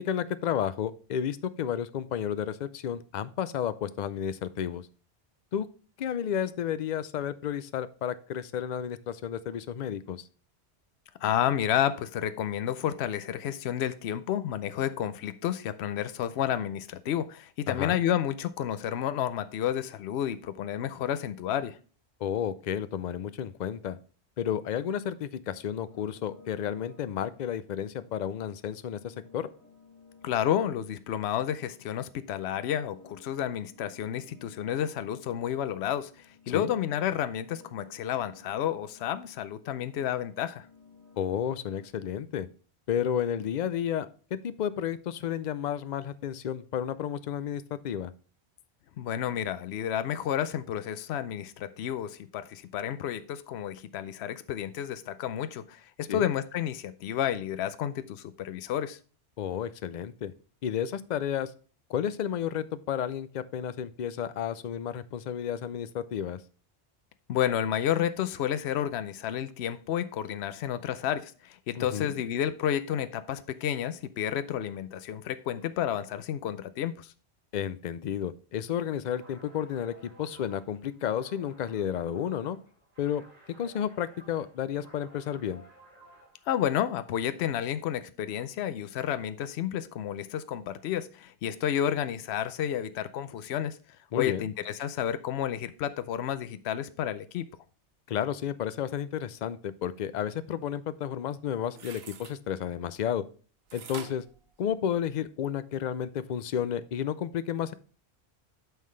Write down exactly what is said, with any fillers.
En la que trabajo, he visto que varios compañeros de recepción han pasado a puestos administrativos. ¿Tú qué habilidades deberías saber priorizar para crecer en la administración de servicios médicos? Ah, mira, pues te recomiendo fortalecer gestión del tiempo, manejo de conflictos y aprender software administrativo. Y también Ajá. ayuda mucho conocer mo- normativas de salud y proponer mejoras en tu área. Oh, ok, lo tomaré mucho en cuenta. Pero, ¿hay alguna certificación o curso que realmente marque la diferencia para un ascenso en este sector? Claro, los diplomados de gestión hospitalaria o cursos de administración de instituciones de salud son muy valorados. Y luego Sí. dominar herramientas como Excel avanzado o S A P Salud también te da ventaja. Oh, suena excelente. Pero en el día a día, ¿qué tipo de proyectos suelen llamar más la atención para una promoción administrativa? Bueno, mira, liderar mejoras en procesos administrativos y participar en proyectos como digitalizar expedientes destaca mucho. Esto Sí. demuestra iniciativa y liderazgo ante tus supervisores. Oh, excelente. Y de esas tareas, ¿cuál es el mayor reto para alguien que apenas empieza a asumir más responsabilidades administrativas? Bueno, el mayor reto suele ser organizar el tiempo y coordinarse en otras áreas. Y entonces Ujú. divide el proyecto en etapas pequeñas y pide retroalimentación frecuente para avanzar sin contratiempos. Entendido. Eso de organizar el tiempo y coordinar equipos suena complicado si nunca has liderado uno, ¿no? Pero, ¿qué consejo práctico darías para empezar bien? Ah, bueno, apóyate en alguien con experiencia y usa herramientas simples como listas compartidas, y esto ayuda a organizarse y a evitar confusiones. Muy Oye, ¿te bien. interesa saber cómo elegir plataformas digitales para el equipo? Claro, sí, me parece bastante interesante porque a veces proponen plataformas nuevas y el equipo se estresa demasiado. Entonces, ¿cómo puedo elegir una que realmente funcione y no complique más?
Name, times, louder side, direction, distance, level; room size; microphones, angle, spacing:
voice 1, 0.0-4.9 5.5-5.7 6.0-10.2 17.7-18.0 22.2-24.0 24.4-29.5 36.5-36.7 41.2-42.5 42.9-44.1 44.4-48.1 56.1-56.3 59.4-60.3 60.6-61.5 61.9-66.4 71.8-72.2 77.5-82.6 83.0-83.2 83.6-85.6 94.1-94.5 98.1-103.2 103.7-104.2 104.6-107.7, left 9 dB, 55° left, 0.5 m, -32 dB
voice 2, 11.2-21.8 30.2-40.7 49.0-59.0 67.3-77.1 86.5-93.8 94.2-97.4, left 10 dB, 75° left, 0.8 m, -31 dB
Horror Atmosphere, 25.7-41.9, left 4 dB, 15° left, 2.1 m, -57 dB
sound 1, 79.1-86.5, right 1 dB, 45° right, 3.0 m, -55 dB
sound 2, 101.4-102.4 103.7-105.3 105.7-105.8, right 7 dB, 65° right, 1.0 m, -46 dB
9.1 x 5.6 x 3.2 m
omnidirectional pair, 1.1 m